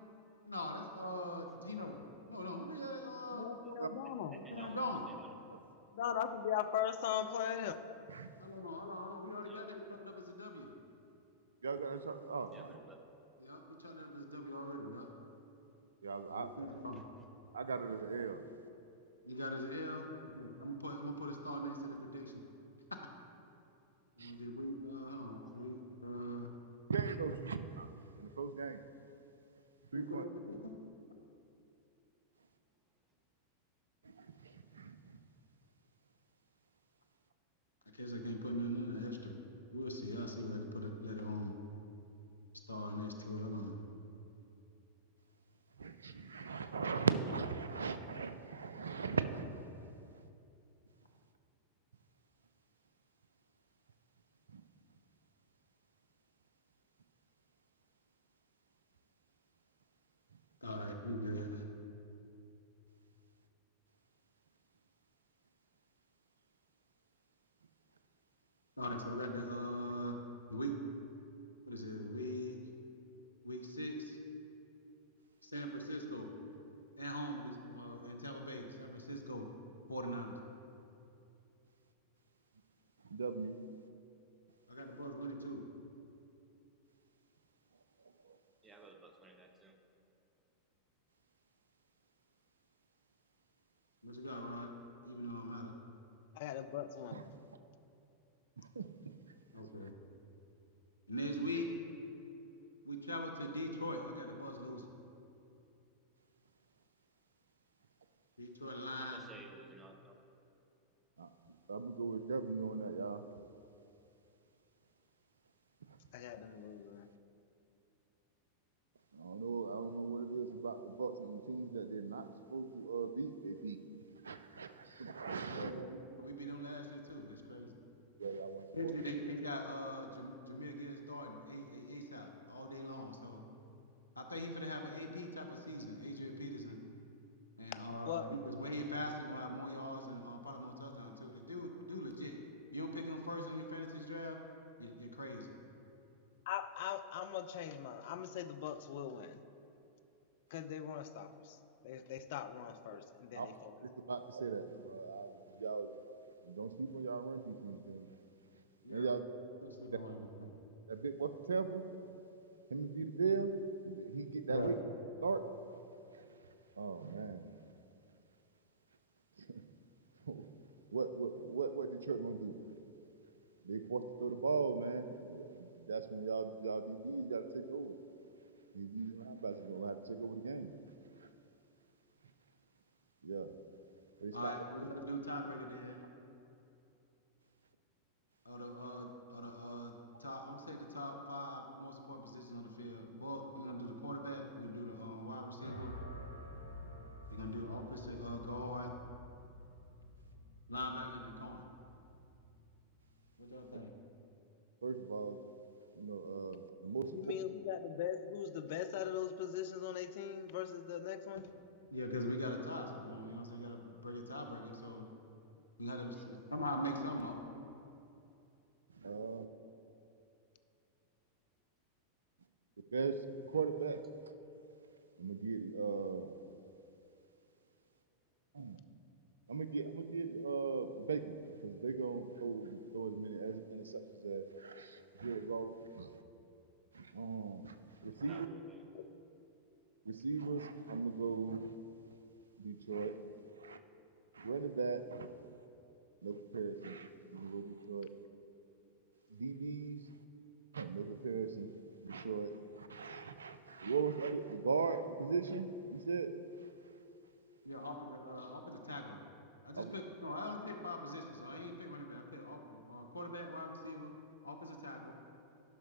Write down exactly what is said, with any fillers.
No, that's uh Gino. No, no, who the hell? Uh, That's Gino Brown. Gino Doma. No, that would be our first time playing him. I don't know. Hold on. We already got that turned up as a W. Yeah, that's something. Oh, yeah, yeah, we turned it up as a W already. Yeah, yeah I, I, I got it as an L. You got it as an L. I'm gonna put, I'm gonna put a star next to the prediction. Game coach. Close game. Three points. I guess I can put it in the extra. We'll see. I'll see if I can put it, let it on star next to it. All right, we good. All right, so we're at the uh, week, what is it, week, week six, San Francisco, at home, uh, in Tampa Bay, San Francisco, forty-niners. W. I got the Bucks winning too. Yeah, I got the Bucks winning that too. What you got, Rod? Even though I'm out. I got the Bucks winning. Okay. Next week, we travel to Detroit. We got the Bucks losing. Detroit Lions. I'm gonna say losing also. I'm gonna go with W on that, y'all. I got them losing. I don't know. I don't know what it is about the Bucks and the teams that they're not supposed to uh, beat. They beat. We beat them last year too. That's crazy. Yeah, yeah. They, they got uh, Jameer getting started ASAP all day long. So I think he's gonna have an A P type of season. Adrian Peterson, and uh, what? He was way faster, have more yards and uh, probably more touchdowns too. The dude, dude, legit. You don't pick him first in your fantasy draft, you're, you're crazy. I, I, I'm gonna change mine. I'm gonna say the Bucks will win because they run stoppers. They they stop runs first and then I, they go. I was just about to say that. Uh, y'all don't sleep on y'all run defense. Yeah, y'all. That, that big what's the temple? Him deep there. He get that big yeah. start. Oh man. what what what what Detroit gonna do? They forced to throw the ball, man. That's when y'all y'all D Bs gotta take over. These these linebackers gonna have to take over the game. Yeah. All right, we're gonna do top ready then. On the uh on the uh top, I'm gonna say the top five most important positions on the field. Well, we're gonna do the quarterback, we're gonna do the um, wide receiver, we're gonna do the offensive uh, guard, linebacker, and corner. What y'all think? First of all, you know, uh, most you mean we got the best? Who's the best out of those positions on their team versus the next one? Yeah, because we got a tie. You know what I'm saying? We got a pretty tiebreaker, so we got to somehow make something up. Uh, the best quarterback, I'm gonna get. Uh, I'm gonna get. I'm gonna get uh, Baker because they gonna throw, throw as many as interceptions as good goals. Um, receivers, receivers. I'm gonna go Detroit. Running back, no comparison. I'm gonna go Detroit. D Bs, no comparison. Detroit. What was the guard position? You said? Yeah, offensive tackle. I just okay. picked. No, I only picked five positions. So I didn't pick running back. I picked uh, quarterback, wide receiver, offensive tackle,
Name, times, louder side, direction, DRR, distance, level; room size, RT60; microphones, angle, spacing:
voice 1, 0.4-2.0 2.3-3.5 4.5-5.0 8.4-10.7 13.4-15.1 16.3-17.0 19.2-22.3 22.9-23.0 24.2-26.5 29.9-30.7 37.9-39.4 39.7-41.6 42.7-43.8 60.6-61.6 68.8-70.2 70.5-70.8 71.7-72.6 73.4-74.2 75.4-76.3 77.0-79.5 79.9-80.3 84.7-85.6 94.0-94.7 95.0-95.7 99.5-100.0 101.1-101.7 102.8-104.9 108.4-109.2 125.5-127.7 128.7-133.4 134.2-136.8 137.6-142.3 142.7-144.4 144.8-145.5 158.8-159.1 159.6-160.5 164.5-164.7 184.3-186.0 188.4-189.9 190.2-195.9 197.3-198.9 200.7-201.6 203.4-203.9 211.9-215.1 215.8-217.4 257.6-259.2 259.6-264.1 264.4-265.1, equal, 80° left, 3 dB, 0.7 m, -42 dB
voice 2, 3.3-4.4 5.9-7.8 96.4-97.3 116.1-117.1 138.1-138.3 146.5-149.4 150.5-151.6 151.8-153.8 207.1-211.4 238.9-239.1, left 9 dB, 55° left, 10 dB, 0.3 m, -40 dB
voice 3, 4.0-4.8 5.1-5.4 9.5-9.7 12.5-13.0 16.9-17.0 25.5-25.7 88.6-89.8 109.0-110.2 216.1-216.3 238.2-238.8, right 3 dB, 15° right, 4 dB, 0.8 m, -56 dB
voice 4, 11.6-12.8 16.0-16.5 17.5-18.4 24.2-24.3 26.9-27.9 28.2-28.8 29.9-30.2 34.2-35.0 45.8-49.6 54.5-54.6 83.1-83.6 98.8-98.9 111.2-111.3 111.7-113.2 119.1-122.2 122.5-123.8 124.2-125.8 128.2-128.9 153.3-153.5 154.1-155.9 156.4-158.1 158.9-159.2 160.9-161.8 162.7-163.5 163.9-164.8 165.2-165.4 166.8-167.4 169.5-169.6 170.2-170.4 170.9-172.5 173.6-177.9 178.7-180.7 183.2-183.5 184.2-184.5 204.8-205.4 206.0-207.1 219.0-219.5 222.9-223.1 223.5-224.0 225.2-226.3 228.5-228.8 229.5-231.4 231.6-236.1 236.9-237.7 238.0-238.5 240.1-241.7 242.6-243.1 243.6-243.8 244.3-245.3 246.2-248.1 249.3-250.0 250.7-251.7 252.0-252.5 252.8-256.3 259.8-259.9, right 5 dB, 70° right, 11 dB, 0.4 m, -38 dB
sound 1, 195.6-203.9, equal, 90° right, 1.0 m, -50 dB
11.5 x 5.8 x 3.0 m, 2.7 s
figure-of-eight pair, 90°, 0 cm